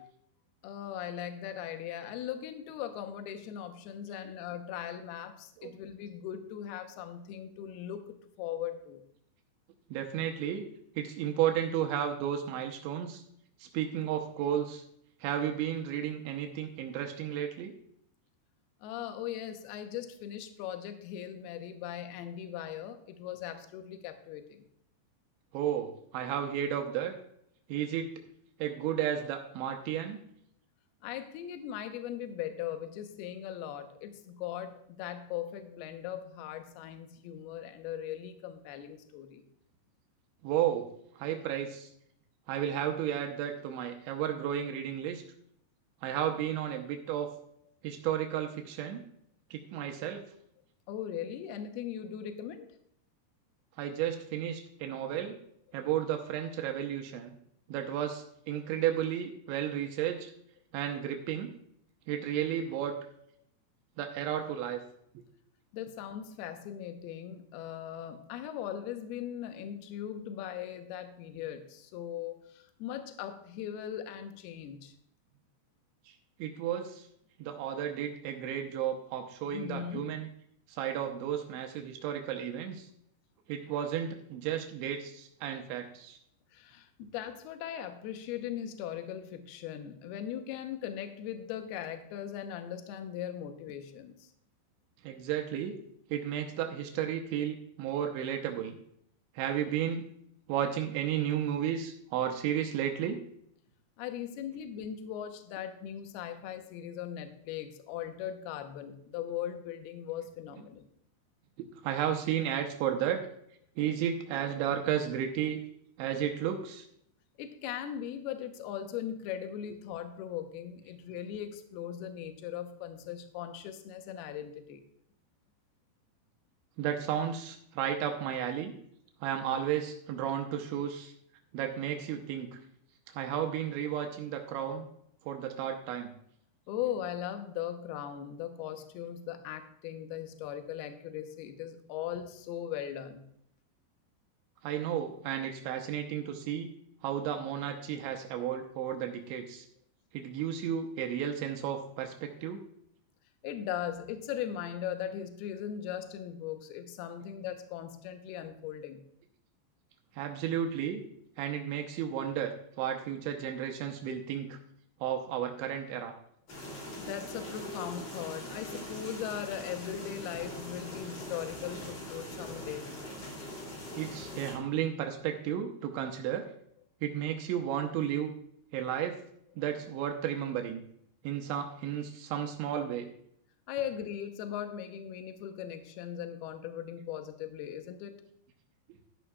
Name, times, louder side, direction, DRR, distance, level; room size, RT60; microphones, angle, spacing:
voice 1, 0.6-9.0 18.8-24.6 31.0-39.4 50.9-52.7 65.7-74.9 79.5-80.1 86.5-94.3 104.0-110.9 117.4-124.8 136.7-143.2 153.4-159.0 167.0-172.9 183.7-188.2, left 10 dB, 75° left, 7 dB, 2.5 m, -39 dB
voice 2, 9.9-10.6 11.0-13.2 13.6-14.8 15.2-17.7 25.5-27.1 27.7-28.1 28.6-30.2 40.4-40.9 41.2-41.9 42.5-45.2 46.0-47.3 47.8-49.0 49.5-50.2 53.8-55.3 55.7-57.3 57.7-60.3 60.7-61.5 62.1-62.9 64.0-64.8 65.1-65.2 76.1-76.2 76.4-77.1 77.4-80.3 80.7-82.9 83.5-86.2 95.0-95.7 96.1-98.8 99.4-100.0 100.5-103.2 111.6-113.2 113.8-115.6 116.0-116.9 126.8-128.7 129.2-131.1 131.5-132.5 133.1-134.9 135.2-136.1 144.6-146.7 147.0-149.7 150.1-152.6 160.1-161.0 161.4-164.6 165.0-166.1 174.0-176.4 177.0-178.3 178.7-179.2 179.6-180.8 181.2-183.1, right 10 dB, 85° right, 3 dB, 3.1 m, -33 dB
sound 1, 166.5-174.5, left 1 dB, 40° left, 3.3 m, -42 dB
12.5 x 11.0 x 2.3 m, 0.69 s
omnidirectional pair, 5.3 m